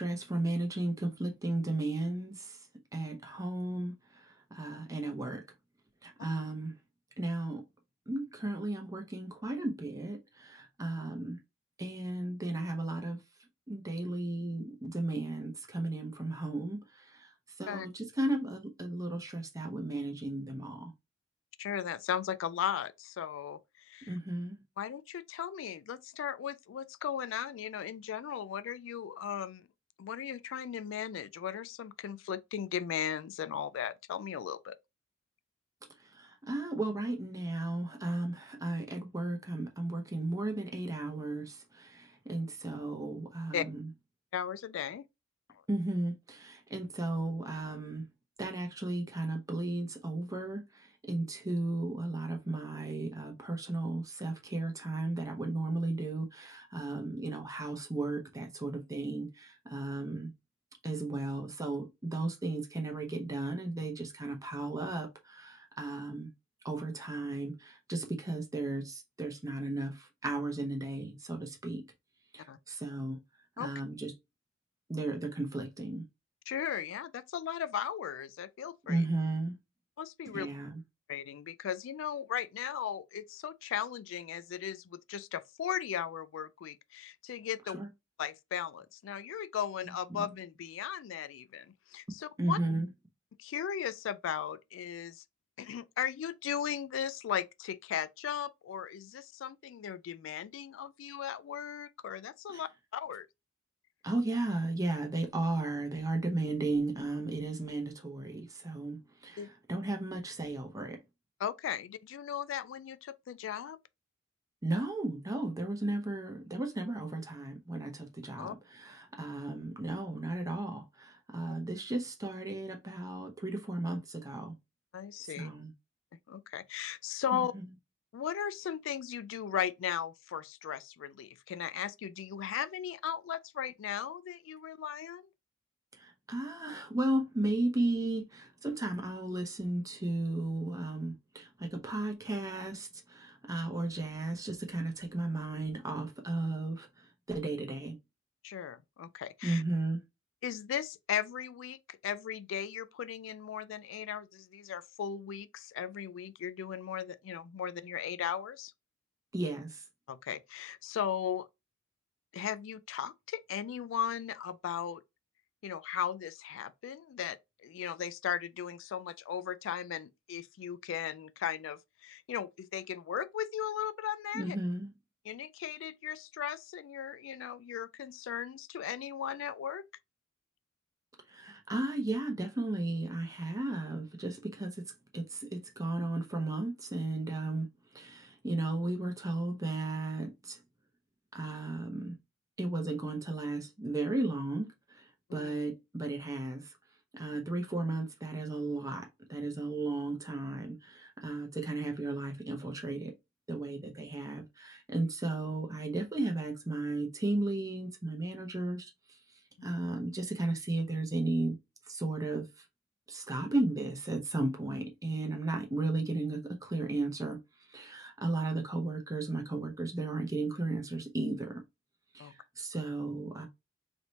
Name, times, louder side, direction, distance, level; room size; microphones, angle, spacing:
voice 1, 0.0-2.6 2.9-3.9 4.5-5.4 6.0-6.7 7.2-7.6 8.1-11.4 11.8-13.2 13.7-16.8 17.2-17.3 17.6-20.9 24.1-24.6 36.2-43.9 45.7-48.1 48.4-60.3 60.8-66.3 66.6-71.8 72.3-73.2 73.6-74.1 74.9-76.0 78.9-79.5 80.3-80.8 87.7-87.9 92.4-92.9 102.5-102.6 104.0-109.4 109.7-111.0 114.6-124.5 125.4-125.7 127.3-127.7 136.0-146.9 147.3-148.0 149.4-150.0 159.3-159.8 174.3-174.9 181.3-184.7 185.1-187.7 187.9-190.6 191.3-192.2 192.6-194.7 194.9-195.0 195.3-196.6 197.1-203.1 203.5-208.9 209.6-211.6 211.9-212.5 213.1-217.4 217.7-221.6 222.1-223.5, right 2 dB, 20° right, 0.8 m, -35 dB
voice 2, 21.6-24.2 24.8-29.7 30.0-34.8 43.5-43.6 44.3-45.0 72.5-72.6 73.6-73.7 76.5-79.1 80.0-80.5 81.1-87.9 88.2-92.6 93.4-95.2 95.6-103.3 109.4-109.5 111.4-113.8 118.4-118.5 124.9-125.5 126.3-127.5 128.1-135.3 148.4-149.6 150.4-158.7 160.1-161.5 162.3-165.0 165.6-174.6 175.2-179.8 195.3-195.5 209.6-209.9 222.2-222.3, left 9 dB, 80° left, 0.3 m, -37 dB
3.2 x 2.9 x 4.0 m
head